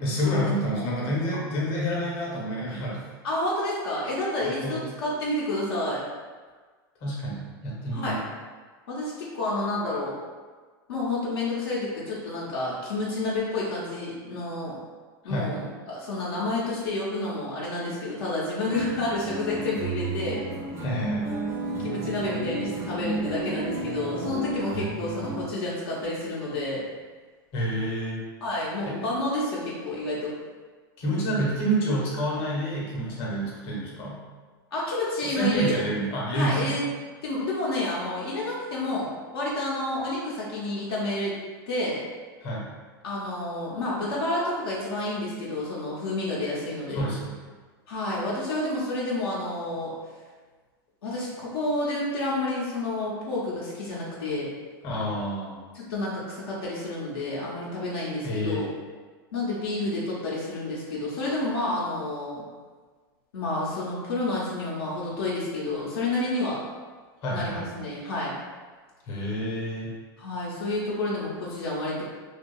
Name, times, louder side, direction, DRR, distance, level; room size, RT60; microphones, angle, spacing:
voice 1, 0.0-3.0 4.6-4.8 7.0-8.2 15.2-15.5 20.8-21.3 27.5-28.2 28.8-29.0 31.0-34.2 35.2-36.8 42.4-42.7 46.9-47.4 54.8-55.6 58.2-58.7 67.2-67.7 69.1-69.9, right 1 dB, 50° left, -4 dB, 0.9 m, -28 dB
voice 2, 3.2-6.0 7.9-8.2 8.9-10.1 10.9-14.8 15.2-20.5 20.7-20.8 21.8-26.8 28.4-30.4 34.7-35.7 36.3-36.8 37.2-41.3 41.7-42.0 43.0-47.0 47.9-49.9 51.0-54.5 55.7-58.7 59.3-62.4 63.3-66.6 67.3-68.3 70.2-72.0, left 2 dB, 80° left, -6 dB, 0.7 m, -29 dB
sound 1, 18.7-25.4, right 2 dB, 25° right, 0.5 m, -32 dB
2.7 x 2.3 x 2.3 m, 1.4 s
hypercardioid pair, 115°, 13 cm